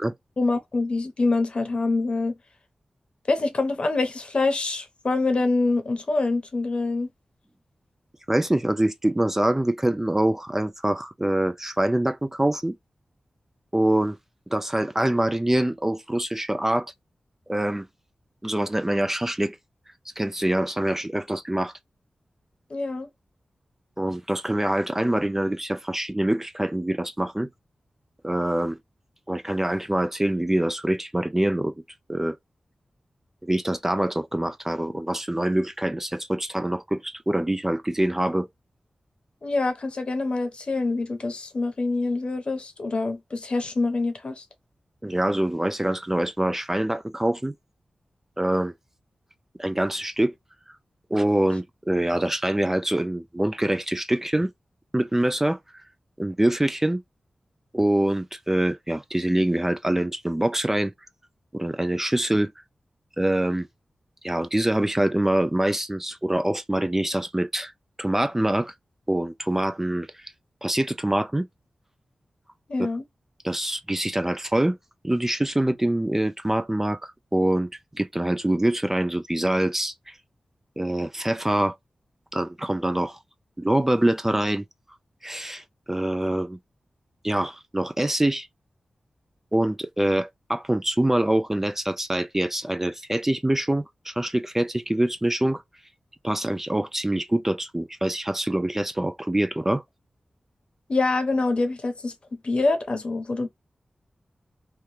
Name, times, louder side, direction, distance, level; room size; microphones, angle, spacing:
voice 1, 0.4-2.3 3.3-7.1 22.7-23.1 39.4-44.4 72.7-73.0 100.9-102.1 102.4-103.5, left 3 dB, 50° left, 0.8 m, -25 dB
voice 2, 8.3-12.8 13.7-14.2 14.5-16.9 17.5-17.9 18.4-19.6 20.2-21.7 24.0-27.5 28.2-28.8 29.3-31.7 32.1-32.4 33.4-38.5 45.0-47.5 48.4-48.7 49.6-50.3 51.1-54.5 54.9-55.6 56.2-57.0 57.7-60.9 61.5-62.6 63.2-63.7 64.2-67.7 68.0-68.7 69.1-70.3 70.6-71.5 73.4-74.8 75.0-80.2 80.8-81.8 82.3-83.2 83.6-84.6 85.2-86.6 87.2-88.5 89.5-95.6 96.2-99.8, right 1 dB, 15° right, 0.3 m, -25 dB
2.9 x 2.3 x 3.1 m
cardioid pair, 60°, 2 cm